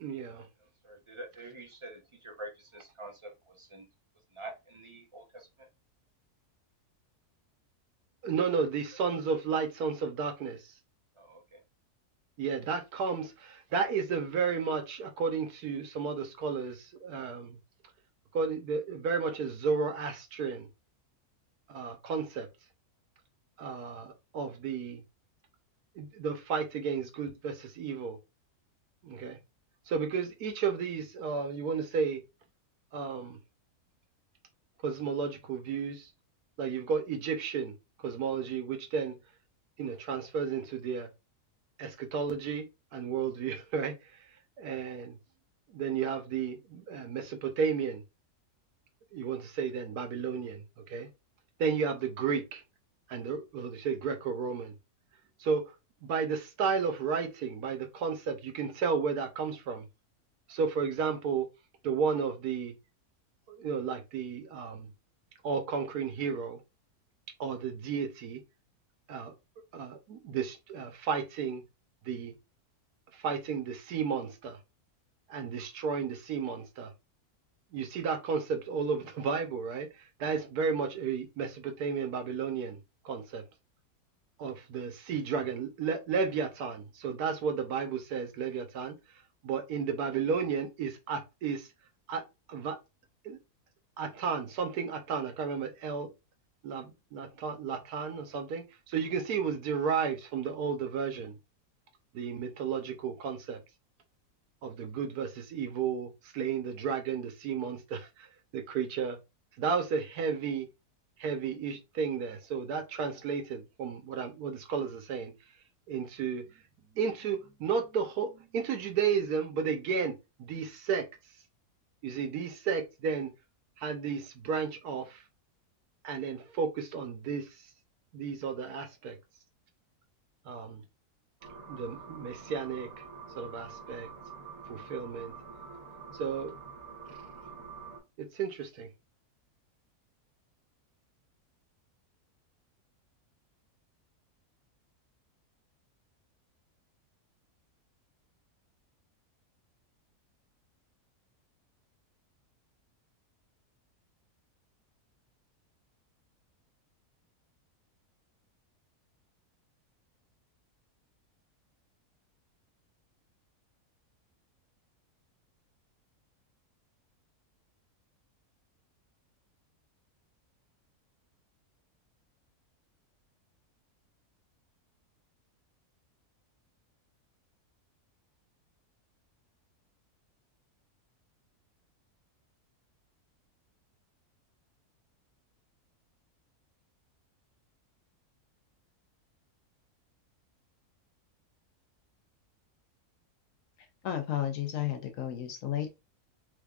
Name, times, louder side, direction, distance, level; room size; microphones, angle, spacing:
voice 1, 0.0-0.5 8.2-10.7 12.4-17.6 18.3-20.7 21.7-22.5 23.6-25.0 26.0-28.2 29.0-29.4 29.9-32.2 32.9-33.4 34.8-36.1 36.6-37.7 38.0-39.1 39.8-41.1 41.8-42.7 42.9-44.3 44.6-45.2 45.7-48.0 49.1-50.6 50.9-51.1 51.6-52.6 53.1-54.7 55.4-55.7 56.0-59.8 60.5-61.4 61.8-62.7 63.5-64.9 65.4-66.6 67.4-68.4 69.1-69.3 69.7-71.6 72.0-72.3 73.1-74.6 75.3-76.9 77.7-82.8 83.0-83.4 84.4-89.0 89.4-91.7 92.1-92.2 92.5-92.8 93.2-93.4 94.0-96.1 96.6-101.4 102.1-103.6 104.6-108.3 108.5-109.2 109.6-110.7 111.2-115.3 115.9-116.6 116.9-121.0 122.0-123.3 123.8-125.2 126.0-127.7 128.1-129.2 130.4-130.8 131.7-132.9 133.4-134.1 134.7-135.3 136.1-136.5 137.1-137.3 138.2-138.9, right 6 dB, 80° right, 1.3 m, -33 dB
voice 2, 0.6-3.9 4.3-5.7 11.1-11.6, right 1 dB, 30° right, 0.6 m, -47 dB
sound 1, 131.4-138.0, right 5 dB, 60° right, 1.4 m, -47 dB
voice 3, 194.0-195.9, left 11 dB, 65° left, 0.9 m, -32 dB
3.5 x 3.5 x 2.3 m
omnidirectional pair, 1.6 m